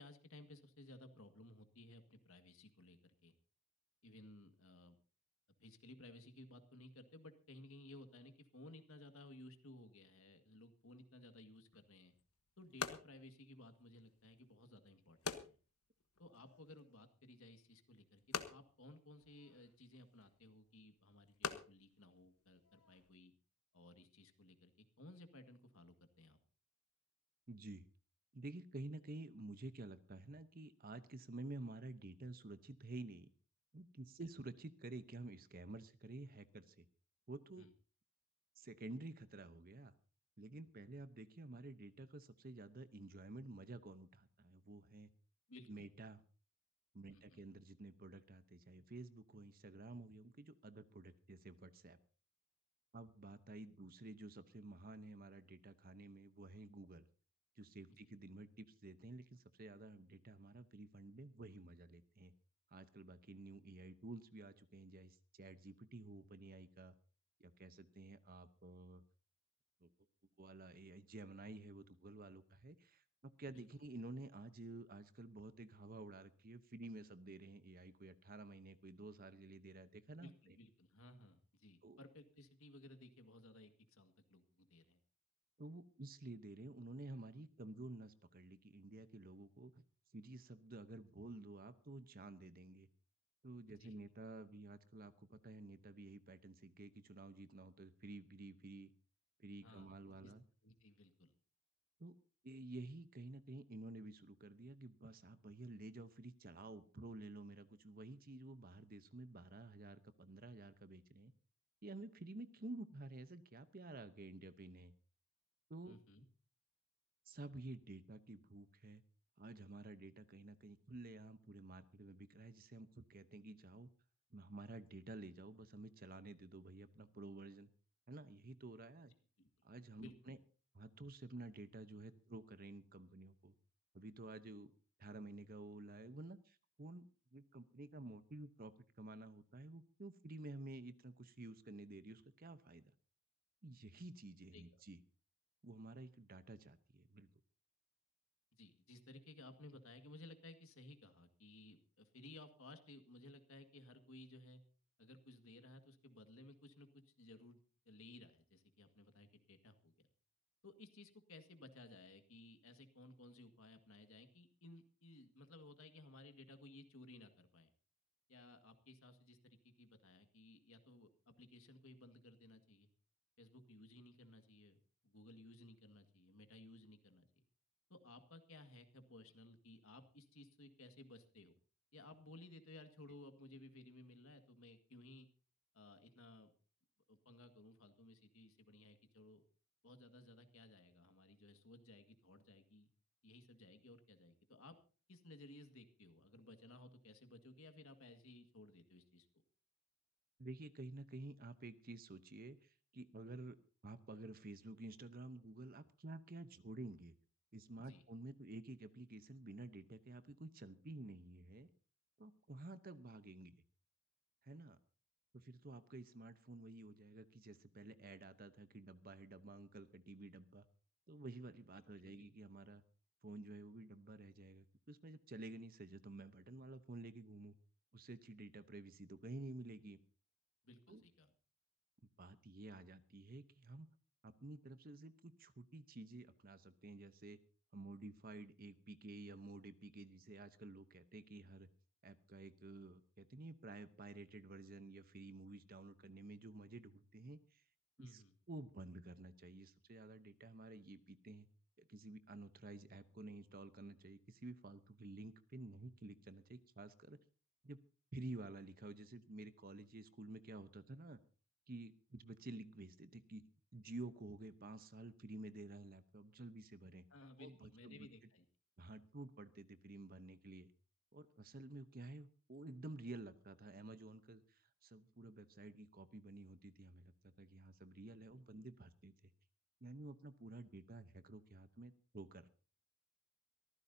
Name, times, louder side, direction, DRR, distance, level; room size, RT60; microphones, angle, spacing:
voice 1, 0.0-3.3 4.0-5.0 5.6-12.1 12.6-15.6 16.2-23.3 23.7-26.4 37.6-37.7 45.5-45.9 47.1-47.4 58.0-58.1 73.5-73.6 80.2-85.0 93.8-93.9 99.6-99.9 100.2-100.3 100.6-101.3 115.9-116.3 129.4-129.5 130.0-130.3 144.5-144.6 148.6-154.6 155.0-157.6 157.9-159.9 160.6-167.7 168.3-172.9 173.4-177.3 177.9-181.6 181.9-185.3 185.7-186.5 187.1-189.4 189.8-192.9 193.2-194.8 195.1-199.3 207.9-208.0 222.0-222.3 230.6-231.3 248.0-248.3 267.1-268.4 278.3-278.4, left 2 dB, 70° left, 7 dB, 1.9 m, -59 dB
sound 1, 11.7-23.1, left 6 dB, 85° left, 1.3 m, -50 dB
voice 2, 27.5-27.8 28.3-33.3 33.7-36.9 37.3-37.7 38.6-39.9 40.4-45.1 45.7-46.2 46.9-52.0 52.9-57.1 57.6-62.3 62.7-66.9 67.4-69.0 69.8-69.9 70.4-80.6 81.8-82.0 85.6-89.8 90.1-92.9 93.4-98.9 99.4-100.4 102.0-102.2 102.4-111.3 111.8-114.9 115.7-116.0 117.3-119.0 119.4-123.9 124.3-127.7 128.1-129.1 129.6-130.4 130.7-133.5 133.9-134.7 135.0-137.1 137.3-142.9 143.6-145.0 145.6-147.3 200.4-203.6 203.8-207.1 207.5-211.7 212.2-213.6 214.4-214.8 215.3-220.6 221.1-222.8 223.2-227.6 227.9-230.0 230.9-231.0 232.2-233.9 234.2-237.4 237.7-241.7 242.0-247.6 248.0-251.5 251.8-257.2 257.6-257.8 258.1-261.2 261.7-263.4 263.7-267.0 267.4-268.1 268.8-270.7 271.1-277.1 277.4-279.3 279.8-282.5, right 2 dB, 40° right, 13 dB, 0.9 m, -52 dB
24.0 x 14.5 x 2.8 m, 0.36 s
head